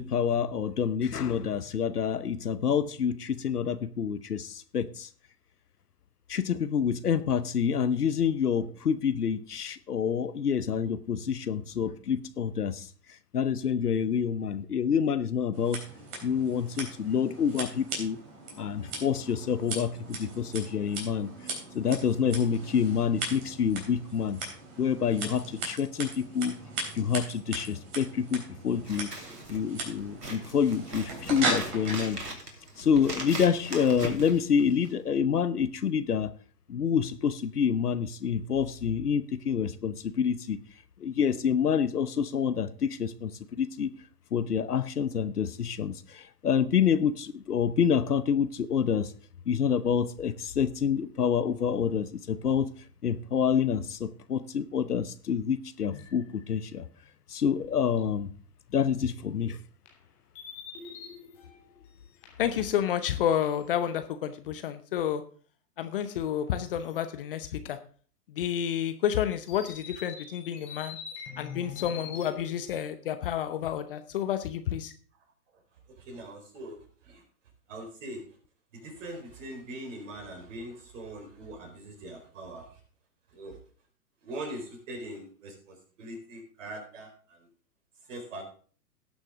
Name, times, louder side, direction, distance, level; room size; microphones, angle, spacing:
voice 1, 0.0-5.1 6.3-12.9 13.3-15.8 16.2-18.2 18.6-21.3 21.7-24.4 24.8-26.5 26.9-29.1 29.5-32.2 32.8-36.3 36.7-40.6 41.0-43.9 44.3-49.1 49.5-52.7 53.0-56.8 57.3-58.3 58.7-59.6, left 7 dB, 70° left, 0.9 m, -27 dB
Scissors, 15.5-32.1, right 3 dB, 30° right, 3.5 m, -38 dB
Scissors 2, 28.8-35.0, right 2 dB, 80° right, 2.8 m, -40 dB
sound 1, 55.9-56.9 57.5-57.6 58.0-58.1 59.9-60.0 60.4-62.5 63.0-63.8 66.0-66.1 66.8-67.1 69.5-72.7, left 6 dB, 5° left, 0.4 m, -44 dB
voice 2, 62.4-65.2 65.8-67.8 68.3-71.0 71.4-74.9, left 10 dB, 35° left, 0.8 m, -30 dB
voice 3, 76.0-76.8 77.0-77.2 77.7-78.2 78.7-82.7 83.3-83.6 84.2-87.5 88.0-88.4, right 1 dB, 50° right, 4.2 m, -42 dB
17.5 x 6.3 x 3.7 m
figure-of-eight pair, 120°, 48 cm